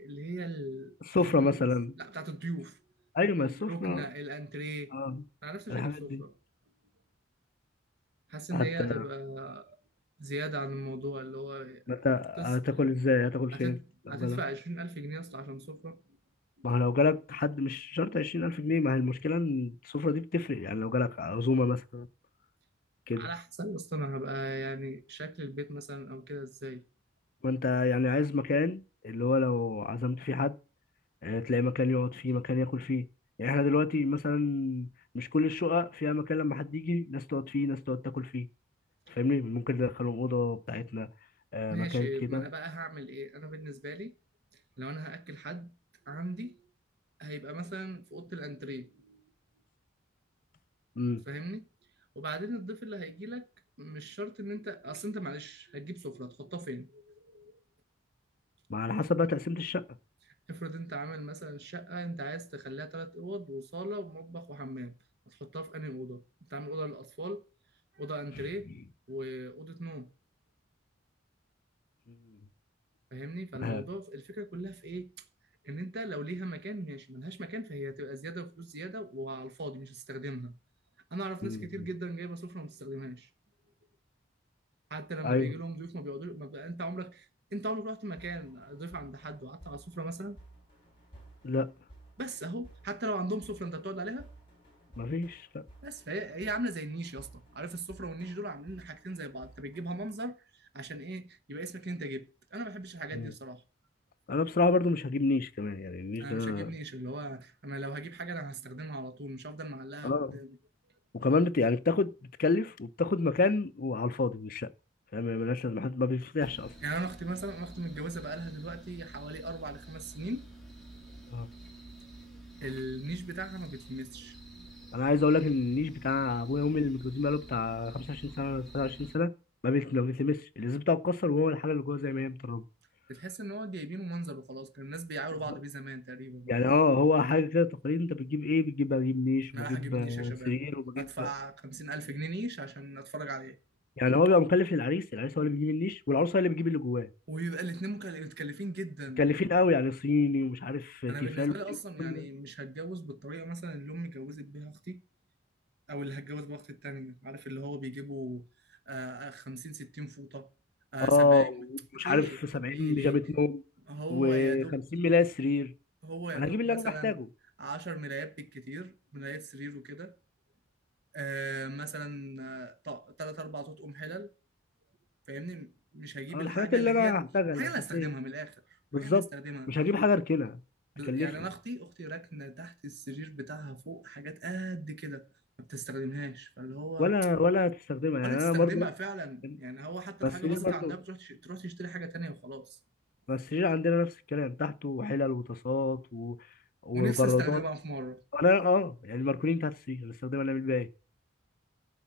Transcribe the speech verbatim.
اللي هي ال... السفرة مثلا. لا، بتاعت الضيوف. ايوه، ما ركنه، السفرة. الانتريه. اه، انا نفسي اشوف الحاجات دي. السفره. حاسس ان هي هت هتبقى زياده عن الموضوع اللي هو متى تص... هتاكل ازاي؟ هتاكل هتد... فين هتدفع بلد؟ عشرين ألف جنيه أصلا عشان سفرة. ما هو لو جالك حد مش شرط عشرين ألف جنيه، ما هي المشكلة إن السفرة دي بتفرق، يعني لو جالك عزومة مثلا كده. على حسب أصلا أنا هبقى يعني شكل البيت مثلا أو كده إزاي. ما أنت يعني عايز مكان اللي هو لو عزمت فيه حد، آه، تلاقي مكان يقعد فيه، مكان ياكل فيه. يعني احنا دلوقتي مثلا مش كل الشقق فيها مكان لما حد يجي ناس تقعد فيه، ناس تقعد تاكل فيه. فاهمني؟ ممكن ندخلهم أوضة بتاعتنا، آه، مكان ماشي، ما أنا كده. بقى هعمل إيه؟ أنا بالنسبة لي لو أنا هأكل حد عندي هيبقى مثلا في أوضة الأنتريه. امم. فاهمني؟ وبعدين الضيف اللي هيجي لك مش شرط إن أنت، أصل أنت معلش هتجيب سفرة تحطها فين؟ ما على حسب بقى تقسيمة الشقة. افرض أنت عامل مثلا الشقة أنت عايز تخليها تلات أوض وصالة ومطبخ وحمام، هتحطها في أنهي أوضة؟ أنت عامل أوضة للأطفال، أوضة أنتريه، وأوضة نوم. مم. فاهمني؟ فالموضوع في الفكره كلها في ايه؟ ان انت لو ليها مكان ماشي، ملهاش مكان فهي هتبقى زياده وفلوس زياده وعلى الفاضي مش هتستخدمها. انا اعرف ناس كتير مم. جدا جايبه سفره ما بتستخدمهاش. حتى لما بيجي ايوه. لهم ضيوف ما بيقعدوا ما بقى انت عمرك انت عمرك رحت مكان ضيف عند حد وقعدت على سفره مثلا؟ لا، بس اهو حتى لو عندهم سفره انت بتقعد عليها. مفيش، لا. بس فهي هي عامله زي النيش يا اسطى، عارف السفره والنيش دول عاملين حاجتين زي بعض، انت بتجيبها منظر عشان ايه؟ يبقى اسمك انت جبت. انا ما بحبش الحاجات دي مم. بصراحه. انا بصراحه برضو مش هجيب نيش كمان، يعني النيش انا ده. مش هجيب نيش اللي هو، انا لو هجيب حاجه انا هستخدمها على طول مش هفضل معلقها اه. قدامي. وكمان بت... يعني بتاخد بتكلف وبتاخد مكان وعلى الفاضي من الشقه. فاهم؟ يعني ملهاش لازمة، حد ما بيفتحش اصلا. يعني انا اختي مثلا، انا اختي متجوزه بقالها دلوقتي حوالي اربع لخمس سنين. اه. النيش بتاعها ما بيتلمسش. انا عايز اقول لك ان النيش بتاع ابويا وامي اللي متجوزين بقاله بتاع خمسة وعشرين سنه ولا ستة وعشرين سنه ما بيت- ما بيتلمسش. الازاز بتاعه اتكسر وهو الحاجه اللي جوه زي ما هي متربه. بتحس ان هو جايبينه منظر وخلاص، كان الناس بيعايروا بعض بيه بالظبط. زمان تقريبا. يعني اه هو حاجه كده تقاليد. انت بتجيب ايه؟ بتجيب بجيب نيش انا هجيب وبجيب نيش يا آه، شباب، سرير وبجيب. هدفع خمسين الف جنيه نيش عشان اتفرج عليه. يعني هو بيبقى مكلف للعريس، العريس هو اللي بيجيب النيش والعروسه هي اللي بتجيب اللي جواه. ويبقى الاتنين مكل- متكلفين جدا. مكلفين قوي، يعني صيني ومش عارف انا تيفال بالنسبه لي وبتجيب اصلا كل. يعني مش هتجوز بالطريقه مثلا اللي امي اتجوزت بيها اختي، او اللي هتجوز بوقت التانية، عارف اللي هو بيجيبوا آه خمسين ستين فوطة، آه اه، سبايك. مش عارف ليه سبعين ليه بيجامه ليه نوم هو يا دوب، و50 ملاية سرير. هو يا انا هجيب دوب اللي انا مثلا محتاجه. عشر ملايات بالكتير، ملايات سرير وكده. آه مثلا آه ط- تلات أربع تطقم حلل. فاهمني؟ مش هجيب اه، الحاجات الحاجة اللي اللي هي انا هحتاجها الحاجة اللي هستخدمها الاساسيه. من الآخر، الحاجة اللي بالظبط. هستخدمها. مش هجيب حاجه اركنها ب- يعني أنا تكلفني. أختي أختي راكنة تحت السرير بتاعها فوق حاجات قد كده ما بتستخدمهاش، فاللي هو ولا ولا تستخدمها، ولا يعني انا تستخدمها برضو. فعلا. يعني هو حتى لو بس حاجه السرير باظت عندها برضو. بتروح تش- تروح تشتري حاجه تانية وخلاص. بس السرير عندنا نفس الكلام، تحته حلل وطاسات و... ونفسي وبرادات. استخدمها في مره. انا اه يعني الماركولين بتاعت السرير هنستخدمها نعمل بيها ايه؟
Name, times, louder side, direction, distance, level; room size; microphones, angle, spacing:
voice 1, 0.0-1.6 2.0-2.8 3.4-4.9 5.4-6.3 8.3-9.8 10.2-12.0 12.4-12.5 13.5-13.8 14.1-16.2 23.1-26.8 41.7-44.1 44.8-45.7 46.1-46.7 47.2-49.2 51.3-51.6 52.1-53.5 53.8-57.6 60.5-64.9 65.3-66.2 66.5-67.4 67.9-68.7 69.1-70.1 73.1-75.1 75.6-80.6 81.1-83.3 84.9-87.3 87.5-90.4 92.2-94.3 95.8-103.6 106.2-110.6 113.0-113.1 116.8-120.5 122.6-124.4 133.1-136.5 139.5-140.6 141.0-143.6 147.3-149.2 151.1-155.0 155.9-160.5 160.9-161.5 161.9-162.4 162.7-163.2 163.9-164.8 166.0-167.2 167.6-170.2 171.1-174.3 175.3-175.7 175.9-177.2 177.5-178.6 179.0-179.7 181.0-185.3 185.6-187.1 188.2-192.8 196.9-198.2, right 1 dB, 60° right, 1.1 m, -39 dB
voice 2, 1.1-1.9 3.1-4.0 4.9-5.2 5.7-6.2 8.5-9.0 11.9-13.8 14.2-14.4 16.6-22.1 23.1-23.3 27.4-30.5 31.2-33.1 33.4-34.9 35.1-38.5 39.1-41.1 41.5-42.5 51.0-51.2 58.7-59.8 73.6-73.8 81.4-81.6 85.2-85.5 91.4-91.7 95.0-95.6 103.1-103.3 104.3-106.7 110.0-110.4 111.1-112.1 112.4-114.7 115.1-116.7 121.3-121.5 124.9-129.3 129.6-132.6 135.5-135.6 136.5-141.3 144.0-147.1 149.2-151.5 152.0-152.3 161.1-163.6 164.1-165.7 166.3-167.3 176.3-178.1 178.9-179.2 179.7-180.6 181.1-181.3 187.0-188.9 189.4-189.6 190.2-190.9 193.3-196.4 196.9-197.6 198.3-200.9, left 3 dB, 50° left, 0.6 m, -28 dB
sound 1, 88.2-100.2, right 1 dB, 25° left, 7.0 m, -56 dB
sound 2, 116.4-129.1, right 2 dB, ahead, 2.5 m, -50 dB
11.5 x 4.2 x 7.2 m
head